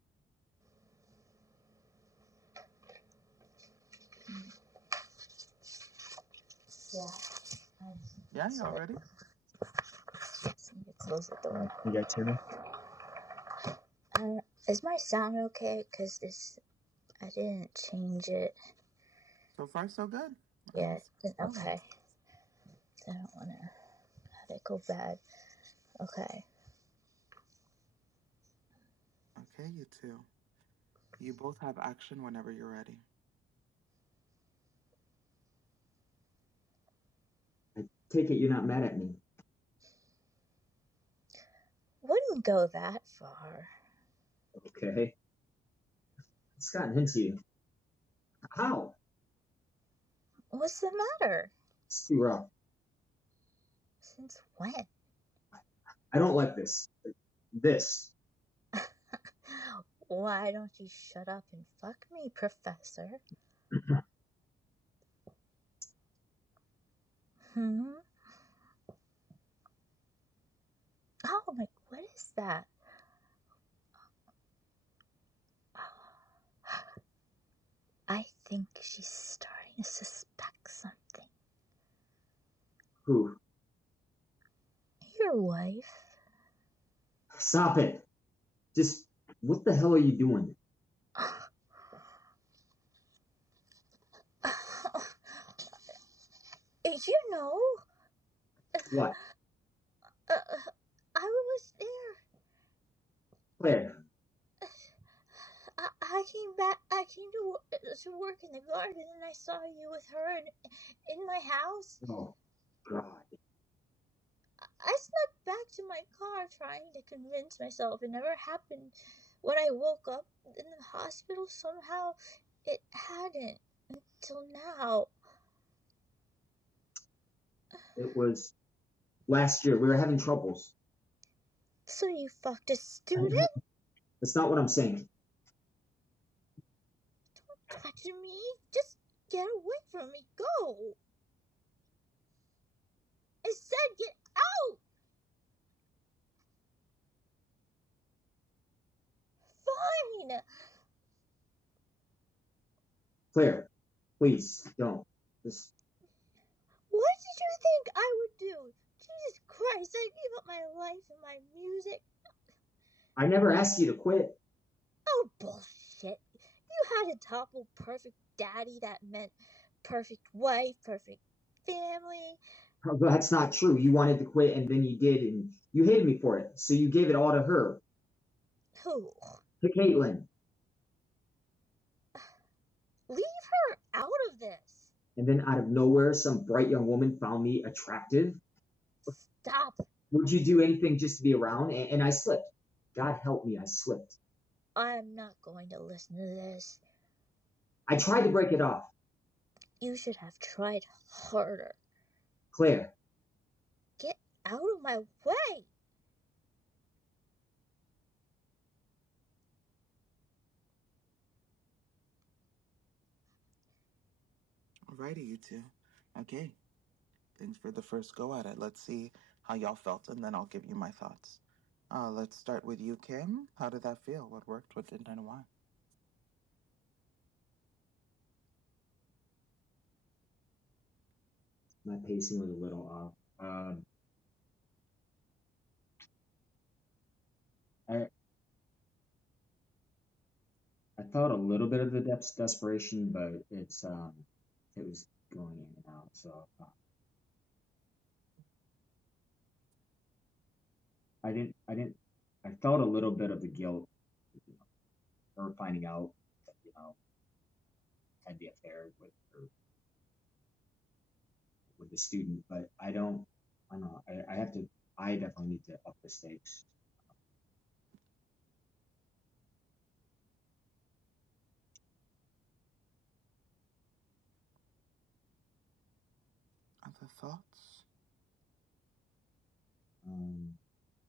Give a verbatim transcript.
Yeah. Yeah, y'all ready? Close the door. You got Timmy? Uh, is my sound okay? Because this, I didn't change it. So far, so good. Yeah, okay. I don't want to have it go bad. Okay. Okay, you two. You both have action whenever you're ready. I take it you're not mad at me. Wouldn't go that far. Okay. It's gotten into you. How? What's the matter? It's too rough. Since when? I don't like this. This. Why don't you shut up and fuck me, Professor? hmm? Oh my, what is that? I think she's starting to suspect something. Who? Your wife. Stop it. Just, what the hell are you doing? You know. What? Uh, I was there. Where? I, I came back. I came to, to work in the garden, and I saw you with her in, in my house. Oh, God. I snuck back to my car trying to convince myself it never happened. When I woke up in the hospital, somehow it hadn't until now. It was last year. We were having troubles. So you fucked a student? That's not what I'm saying. Don't touch me. Just get away from me. Go. I said get out. Fine. Claire, please don't. Just... What did you think I would do? Jesus Christ, I gave up my life and my music. I never asked you to quit. Oh, bullshit. You had a topple perfect daddy that meant perfect wife, perfect family. Oh, that's not true. You wanted to quit and then you did, and you hated me for it. So you gave it all to her. Who? To Caitlin. Leave her out of this. And then out of nowhere, some bright young woman found me attractive. Stop. Would you do anything just to be around? And, and I slipped. God help me, I slipped. I'm not going to listen to this. I tried to break it off. You should have tried harder. Claire. Get out of my way. Alrighty, you two. Okay. Thanks for the first go at it. Let's see how y'all felt, and then I'll give you my thoughts. Uh, let's start with you, Kim. How did that feel? What worked, what didn't, and why? My pacing was a little off. Um, I I thought a little bit of the depth desperation, but it's um it was going in and out. So uh, I didn't I didn't I felt a little bit of the guilt, you know, her finding out that, you know, had the affair with her. with the student, but I don't, I don't know, I, I have to, I definitely need to up the stakes. Other thoughts? Um,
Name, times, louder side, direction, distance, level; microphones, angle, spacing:
voice 1, 2.5-3.0 3.6-3.7 4.1-4.6 4.9-6.2 6.7-8.2 8.6-8.8 9.6-13.8 14.1-16.5 17.2-18.7 19.2-19.4 20.7-21.9 22.3-22.4 22.6-23.9 24.3-25.7 26.0-26.4 39.8-39.9 41.3-41.5 42.0-43.8 47.1-47.2 50.5-51.5 54.0-54.9 58.7-59.2 59.4-63.2 67.4-68.5 71.2-72.1 72.4-73.0 73.9-74.1 75.7-76.1 76.6-77.0 78.1-81.3 85.0-86.1 91.1-92.2 94.1-96.6 96.8-97.8 98.7-99.3 100.3-100.7 101.1-102.2 104.6-104.9 105.3-112.0 114.8-122.4 122.6-123.6 123.9-125.3 127.7-128.2 131.9-133.6 137.7-138.9 139.3-140.9 143.4-144.8 149.7-150.8 156.9-158.7 159.1-162.0 165.1-166.2 166.7-168.1 168.4-171.2 171.7-172.7 178.7-179.4 182.1-182.3 183.1-184.6 189.4-189.7 194.8-196.8 199.8-201.7 204.0-204.1 204.4-205.6, right 2 dB, 15° right, 6.7 m, -37 dB
voice 2, 8.3-9.0 19.6-20.3 20.7-21.0 21.4-21.7 29.4-30.3 31.2-33.0 214.9-215.7 216.1-216.5 217.4-221.4 221.9-225.4 276.8-277.8, right 13 dB, 85° right, 2.4 m, -41 dB
voice 3, 11.5-12.4 38.1-39.1 44.8-45.1 46.6-47.4 48.5-48.9 51.9-52.4 56.1-56.9 57.6-58.1 63.7-64.0 83.1-83.3 87.3-88.0 88.8-89.0 89.4-90.5 98.9-99.1 103.6-103.9 112.1-112.3 112.9-113.1 128.0-128.5 129.3-130.7 134.2-135.0 153.4-153.6 154.2-155.0 155.4-155.7 163.2-164.3 172.8-177.8 179.6-180.2 185.2-188.3 190.1-192.5 193.0-194.0 197.9-198.9 202.6-202.9 231.9-233.1 233.4-233.8 237.9-238.1 241.1-244.1 244.8-245.0 245.3-245.5 251.2-251.9 252.4-253.8 255.4-256.1 256.8-256.9 258.4-258.8 262.0-263.2 263.7-264.6 265.0-265.6 266.1-266.2 266.5-266.6 280.1-280.5, left 2 dB, 10° left, 0.8 m, -29 dB
cardioid pair, 90°, 20 cm